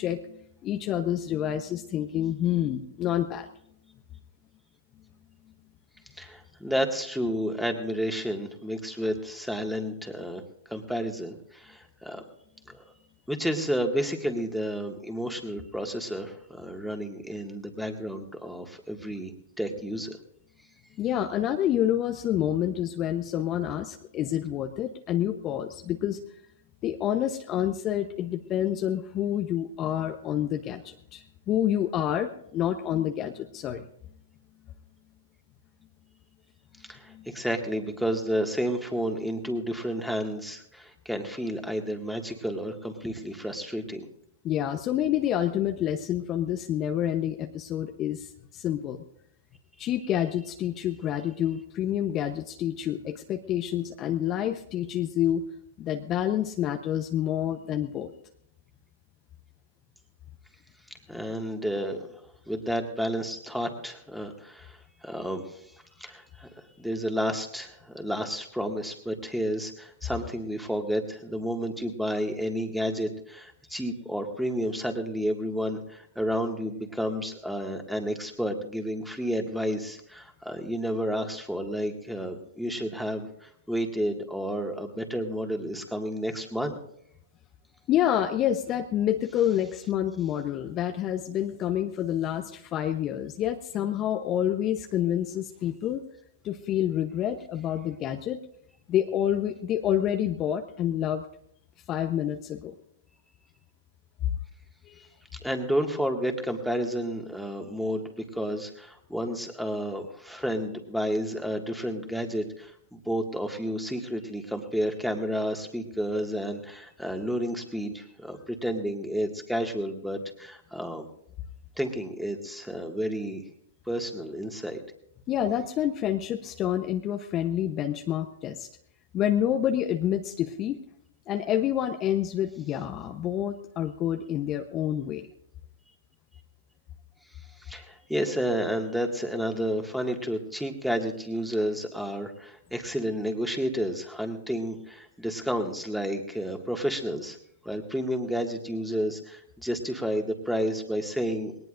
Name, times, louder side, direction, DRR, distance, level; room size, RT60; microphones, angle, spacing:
voice 1, 0.0-3.5 21.0-26.2 26.8-33.9 37.1-37.3 44.4-49.0 49.8-55.4 55.8-58.1 87.9-96.0 96.4-98.4 98.9-101.2 101.9-102.7 104.9-105.1 125.3-128.7 129.1-130.8 131.3-135.3, left 11 dB, 30° left, 5 dB, 0.9 m, -28 dB
voice 2, 6.2-10.4 10.7-12.2 12.7-12.8 13.3-20.2 36.9-44.1 61.1-65.6 66.0-66.5 66.8-86.8 105.3-121.1 121.8-123.4 123.9-124.8 137.6-147.4 147.7-151.5, equal, ahead, 3 dB, 2.0 m, -31 dB
20.0 x 18.5 x 2.6 m, 0.73 s
hypercardioid pair, 115°, 0 cm